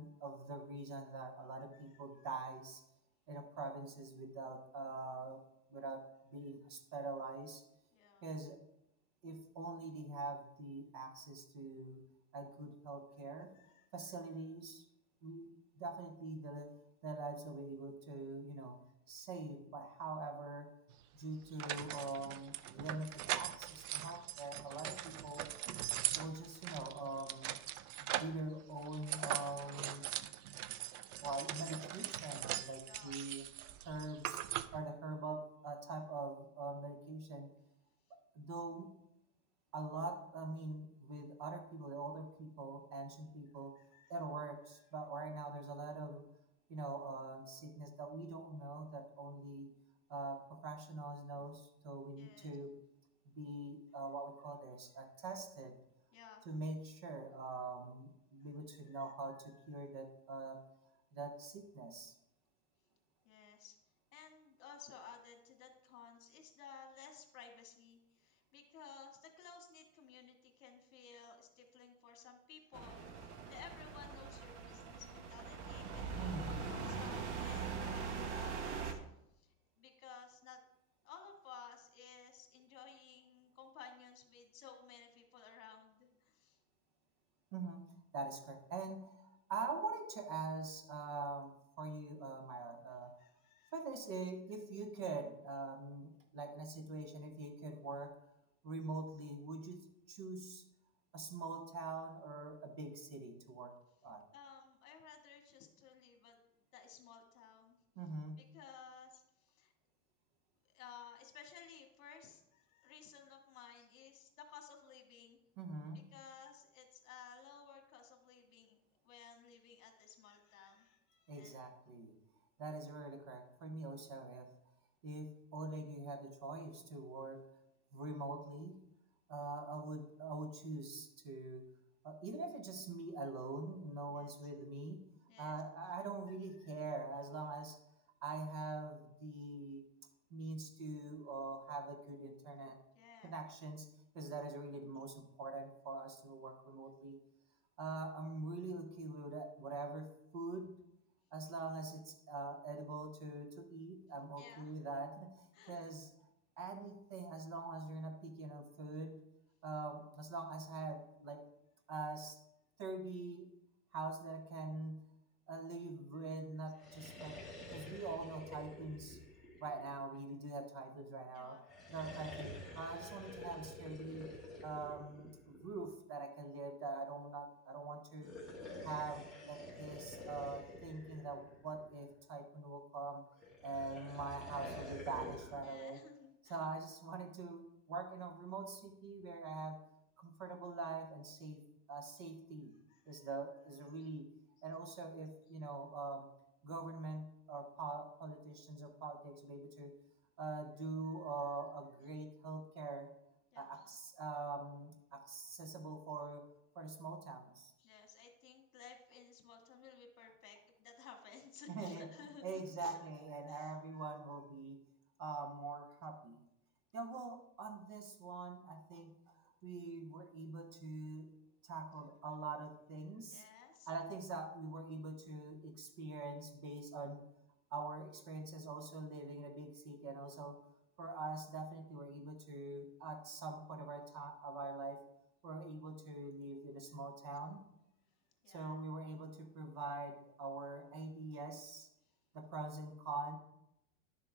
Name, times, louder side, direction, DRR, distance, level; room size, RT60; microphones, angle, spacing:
voice 1, 0.0-2.8 3.3-5.4 5.7-7.6 8.2-8.6 9.2-12.0 12.3-13.5 13.9-14.9 15.2-16.7 17.0-18.8 19.1-20.7 21.1-25.5 26.1-27.6 28.0-30.0 31.2-34.4 34.7-37.5 38.1-38.9 39.7-43.8 44.1-46.2 46.7-49.7 50.1-52.8 53.3-55.8 56.5-60.6 61.1-62.1 76.2-76.6 87.5-87.9 88.1-93.2 93.7-98.2 98.6-100.6 101.1-103.8 104.0-104.3 108.0-108.5 115.6-116.1 121.3-122.1 122.6-124.5 125.0-127.4 127.9-128.8 129.3-131.6 132.0-135.0 135.4-137.8 138.2-139.8 140.3-142.8 143.2-143.9 144.1-147.2 147.8-150.8 151.3-156.1 156.6-159.2 159.6-161.4 161.9-162.4 162.8-163.5 163.9-165.1 165.5-167.4 167.7-169.2 169.6-171.6 171.9-174.4 174.6-178.3 178.8-183.2 183.6-186.0 186.5-189.8 190.2-191.6 191.9-192.8 193.1-194.3 194.6-196.3 196.6-199.9 200.4-203.1 203.6-206.4 206.8-207.7 211.7-212.1 212.4-214.8 215.2-216.4 216.9-219.2 219.6-221.4 221.6-223.4 223.9-227.3 227.7-230.7 231.0-235.1 235.4-237.6 238.5-241.9 242.3-243.4, right 3 dB, 20° right, 6 dB, 0.3 m, -44 dB
voice 2, 1.7-2.3 7.9-8.3 13.5-14.1 30.2-31.6 32.9-33.2 43.8-44.2 44.7-44.8 51.3-51.4 52.2-52.5 56.1-56.4 58.7-59.1 59.4-59.8 63.2-63.8 64.1-79.0 79.4-80.6 81.0-86.6 93.2-93.7 104.3-106.4 106.7-107.8 108.5-109.7 110.7-115.4 116.1-118.8 119.0-121.7 134.1-134.3 135.3-135.6 136.6-136.8 142.9-143.4 154.4-154.8 155.5-155.8 171.3-171.6 178.4-178.9 185.6-186.7 192.6-193.3 193.8-194.1 203.5-203.9 207.8-213.0 213.4-214.1 223.3-223.9 238.4-238.8, left 7 dB, 60° left, 3 dB, 2.1 m, -57 dB
sound 1, 20.9-21.0 21.6-28.4 28.8-34.8, right 13 dB, 80° right, 0.6 m, -41 dB
sound 2, 72.7-78.9, right 5 dB, 50° right, 1.3 m, -42 dB
sound 3, 166.7-170.3 171.6-175.9 178.1-182.1 183.4-185.7, left 1 dB, ahead, 1.8 m, -50 dB
11.5 x 7.0 x 3.4 m, 0.83 s
supercardioid pair, 170°, 44 cm